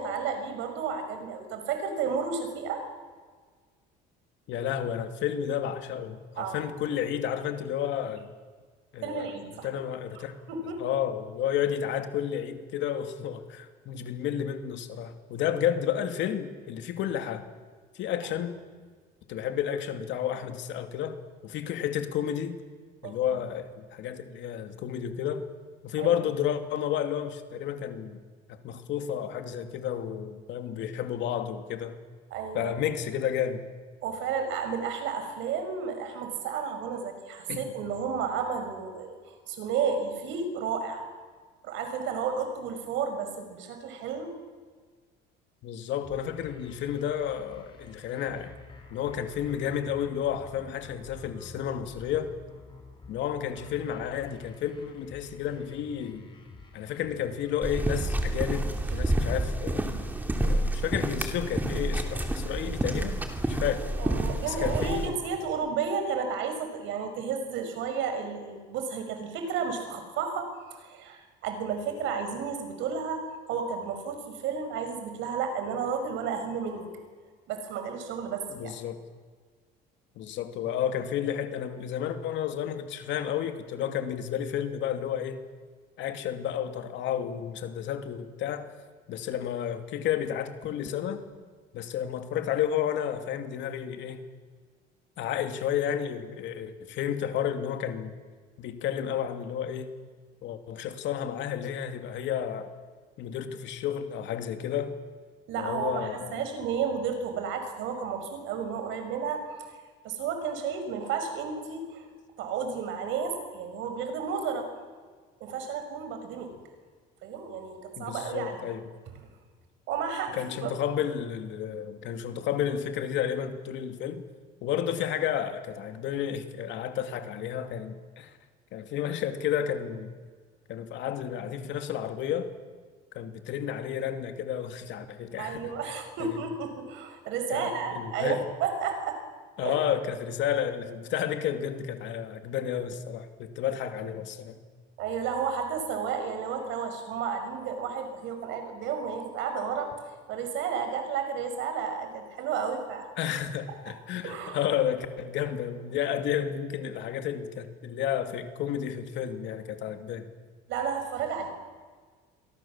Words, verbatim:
هعلق بيه برضه وعجبني قوي. طب فاكر تيمور وشفيقة؟ يا لهوي، انا الفيلم ده بعشقه اه، عارفين، كل عيد عارفه انت اللي هو فيلم العيد صح. روتانا روتانا. اه، اللي هو يقعد يتعاد كل عيد كده ومش بنمل منه الصراحه. وده بجد بقى الفيلم اللي فيه كل حاجه. فيه اكشن، كنت بحب الاكشن بتاعه احمد السقا وكده، وفي حته كوميدي اللي هو اوكي. الحاجات اللي هي الكوميدي وكده، وفي ايوه برضه دراما بقى اللي هو مش تقريبا كان كانت مخطوفه او حاجه زي كده، وفاهم بيحبوا بعض وكده، ايوه. فميكس كده جامد. هو فعلا من احلى افلام احمد السقا مع منى زكي، حسيت ان هم عملوا ثنائي فيه رائع. عارف انت اللي هو القط والفار بس بشكل حلو. بالظبط. وانا فاكر ان الفيلم ده اللي خلاني ان هو كان فيلم جامد قوي، اللي هو حرفيا ما حدش هينساه في السينما المصريه، ان هو ما كانش فيلم عادي، كان فيلم تحس كده ان فيه، انا فاكر ان كان فيه اللي هو ايه، ناس اجانب وناس مش عارف، مش فاكر جنسيتهم كان ايه، إسرا- اسرائيلي تقريبا، مش فاكر. بس كان يعني هي فيه. جنسيات أوروبية كانت عايزة يعني تهز شوية ال- بص، هي كانت الفكرة مش في خطفها قد ما الفكرة عايزين يثبتوا لها. هو كان المفروض في الفيلم عايز يثبت لها لا ان انا راجل وانا اهم منك، بس في مجال الشغل بس يعني. بالظبط. بالظبط. هو اه كان فيه اللي حته، انا زمان وانا صغير ما كنتش فاهم قوي، كنت اللي هو كان بالنسبه لي فيلم بقى اللي هو ايه، اكشن بقى وطرقعه ومسدسات وبتاع. بس لما كده كده بيتعاد كل سنه، بس لما اتفرجت عليه هو وانا فاهم دماغي ايه، عاقل شويه يعني، إيه، فهمت حوار ان هو كان بيتكلم قوي عن اللي هو ايه، هو مشخصنها معاها اللي هي هتبقى هي مديرته في الشغل او حاجه زي كده، لا هو ما وهو. حسهاش ان هي مديرته، بالعكس ده هو كان مبسوط قوي ان هو قريب منها. بس هو كان شايف ما ينفعش انت تقعدي مع ناس، يعني هو بيخدم وزراء، ما ينفعش انا اكون بخدمك. فاهم يعني، كانت صعبة قوي بالظبط عليه. ايوه. ومع ما حق كانش فيه برضه. متقبل ال- ما كانش متقبل الفكره دي تقريبا طول الفيلم. وبرضه في حاجه كانت عجباني قعدت اضحك عليها، كان كان في مشهد كده، كان كانوا في قاعد قاعدين في نفس العربيه، كان بترن عليه رنه كده ومش عارف ايه، كان ايوه. كان رسالة. ايوه. الفيلم. اه كانت رساله البتاعه دي، كانت بجد كانت عجباني قوي الصراحه، كنت بضحك عليها الصراحه. ايوه، لا هو حتى السواق يعني هو اتروش، هما قاعدين كان واحد هي كان قاعد قدام وهي كانت قاعده ورا، فرساله جات لك رساله، كانت حلوه قوي فعلا. اه كانت جامده دي دي يمكن الحاجات اللي كانت اللي هي في الكوميدي في الفيلم يعني، كانت عجباني. لا انا هتفرج عليه.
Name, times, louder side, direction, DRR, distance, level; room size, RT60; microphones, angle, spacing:
voice 1, 0.0-2.8 6.4-6.7 9.0-9.8 10.2-10.8 23.0-23.4 26.0-26.1 32.3-32.7 34.0-41.0 41.6-44.3 64.0-76.9 77.5-78.7 105.5-109.7 110.0-112.1 112.4-114.7 115.4-116.5 117.2-118.7 119.9-120.7 135.4-139.2 139.6-139.7 145.0-153.1 154.2-154.6 160.7-161.5, right 6 dB, 70° right, 7 dB, 5.8 m, -32 dB
voice 2, 4.5-8.3 8.9-9.4 9.6-10.3 10.8-17.5 17.9-18.6 19.3-21.2 21.4-22.6 23.0-25.4 25.8-28.2 28.5-32.0 32.5-33.7 37.5-37.6 45.6-48.5 48.9-52.3 53.1-56.3 56.7-59.8 60.4-63.9 64.4-65.2 78.5-79.0 80.2-85.4 86.0-88.7 89.1-91.2 91.7-94.3 95.2-98.1 98.6-99.9 100.4-102.7 103.2-104.9 105.6-106.4 118.0-118.8 120.3-124.2 124.6-128.3 128.7-130.1 130.7-132.5 133.1-135.7 136.2-136.4 137.5-138.4 139.6-144.6 153.2-160.3, left 9 dB, 65° left, 7 dB, 2.7 m, -31 dB
sound 1, 46.0-58.0, left 3 dB, 25° left, 4.8 m, -50 dB
sound 2, 57.6-65.1, right 1 dB, 10° right, 2.9 m, -29 dB
28.5 x 23.5 x 7.4 m, 1.5 s
cardioid pair, 135°, 20 cm